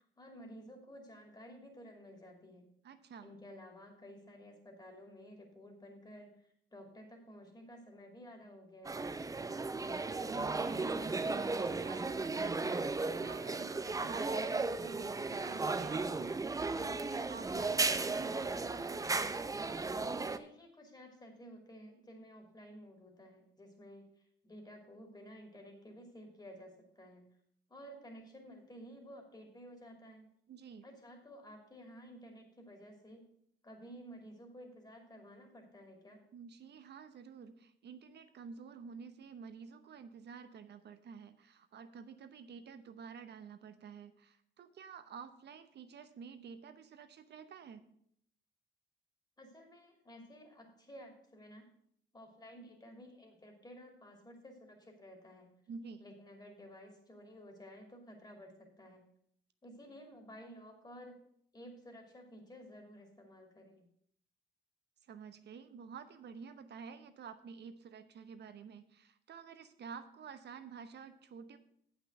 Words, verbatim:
और मरीजों को जानकारी भी तुरंत मिल जाती है। अच्छा। इनके अलावा कई सारे अस्पतालों में रिपोर्ट बनकर डॉक्टर तक पहुंचने का समय भी आधा हो गया है। देखिए, कुछ ऐप्स ऐसे होते हैं जिनमें ऑफलाइन मोड होता है, जिसमें डेटा को बिना इंटरनेट के भी सेव किया जा सकता है और कनेक्शन मिलते ही वो अपडेट भी हो जाता है। जी। अच्छा, तो आपके यहाँ इंटरनेट की वजह से कभी मरीजों को इंतजार करवाना पड़ता है क्या? जी हाँ, ज़रूर। इंटरनेट कमज़ोर होने से मरीजों को इंतज़ार करना पड़ता है और कभी-कभी डेटा दोबारा डालना पड़ता है। तो क्या ऑफलाइन फीचर्स में डेटा भी सुरक्षित रहता है? असल में ऐसे अच्छे ऐप्स में ना ऑफलाइन डेटा भी एन्क्रिप्टेड और पासवर्ड से सुरक्षित रहता है, जी। लेकिन अगर डिवाइस चोरी हो जाए तो खतरा बढ़ सकता है। इसीलिए मोबाइल लॉक और ऐप सुरक्षा फीचर जरूर इस्तेमाल करें। समझ गई। बहुत ही बढ़िया बताया ये तो आपने ऐप सुरक्षा के बारे में। तो अगर स्टाफ को आसान भाषा और छोटे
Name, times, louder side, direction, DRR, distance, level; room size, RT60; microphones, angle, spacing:
voice 1, 0.0-2.7 3.2-9.1 20.3-27.3 27.7-30.3 30.8-33.3 33.6-36.2 49.4-51.7 52.1-55.6 56.0-59.1 59.6-61.2 61.5-63.9, equal, 20° left, 2 dB, 2.7 m, -53 dB
voice 2, 2.8-3.3 10.3-19.2 30.5-30.9 36.3-47.8 55.7-56.0 65.0-71.6, right 6 dB, 60° right, 10 dB, 0.9 m, -50 dB
sound 1, 8.8-20.4, right 3 dB, 15° right, 0.5 m, -35 dB
8.2 x 5.8 x 6.7 m, 0.68 s
cardioid pair, 90°, 20 cm